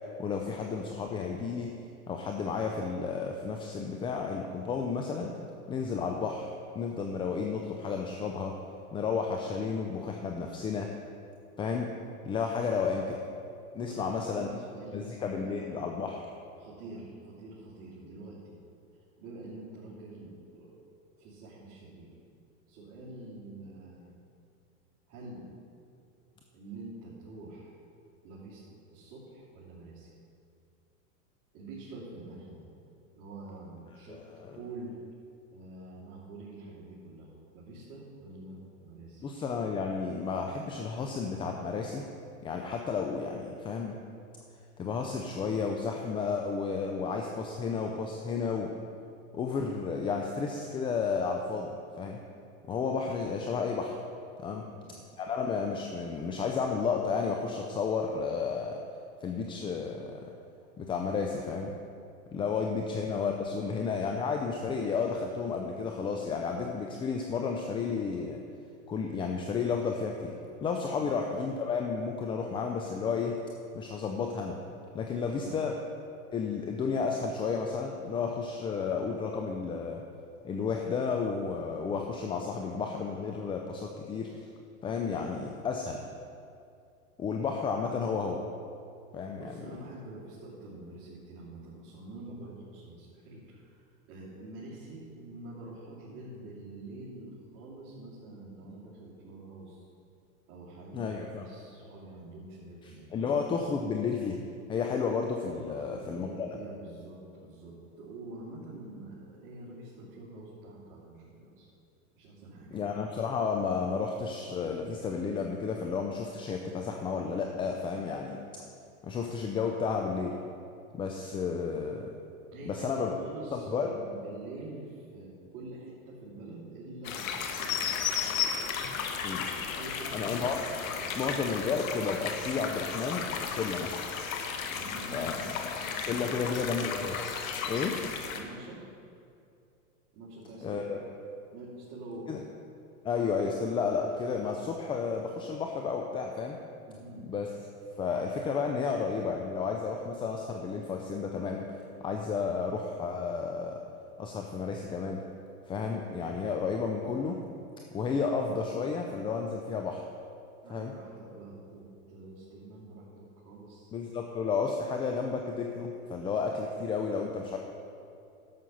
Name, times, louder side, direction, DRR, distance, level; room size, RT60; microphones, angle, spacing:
voice 1, 0.2-1.7 2.1-5.3 5.7-6.5 6.7-8.5 8.9-10.9 11.6-11.9 12.2-13.2 13.7-14.5 14.9-16.2 34.1-34.5 39.2-42.1 42.4-44.0 44.8-48.7 49.3-52.2 52.6-54.0 54.4-54.6 55.2-58.8 59.2-60.2 60.8-61.7 62.3-68.4 68.9-70.4 70.6-73.4 73.7-74.6 74.9-75.8 76.3-80.0 80.4-84.4 84.8-86.0 87.2-88.4 89.1-89.5 100.9-101.5 103.1-104.4 104.7-106.5 112.7-118.4 119.0-120.4 120.9-122.1 122.7-123.1 123.5-123.9 129.2-129.5 130.1-130.6 131.2-134.1 135.1-135.8 136.0-137.3 137.7-138.0 140.6-141.0 142.3-142.4 143.0-146.6 147.3-147.5 148.0-153.8 154.2-155.2 155.7-157.4 157.9-160.0 160.7-160.9 163.9-167.6, left 5 dB, 15° left, 2 dB, 0.4 m, -32 dB
voice 2, 13.8-15.7 16.6-18.6 18.9-20.7 21.2-22.1 22.7-24.1 25.1-25.5 26.5-27.8 28.2-30.1 31.5-32.7 33.1-34.2 34.5-35.0 35.5-39.2 54.5-54.9 62.7-62.8 70.9-71.1 75.2-75.6 89.3-99.8 100.5-103.2 105.7-111.7 112.2-112.8 122.5-128.0 129.4-131.2 134.7-135.7 136.2-136.6 137.6-138.0 138.3-138.8 140.1-140.8 141.5-142.3 146.9-147.3 160.6-163.9, right 2 dB, 45° right, -9 dB, 3.0 m, -46 dB
sound 1, 127.0-138.4, left 7 dB, 70° left, 1.3 m, -34 dB
11.5 x 7.3 x 5.5 m, 2.5 s
hypercardioid pair, 110°, 43 cm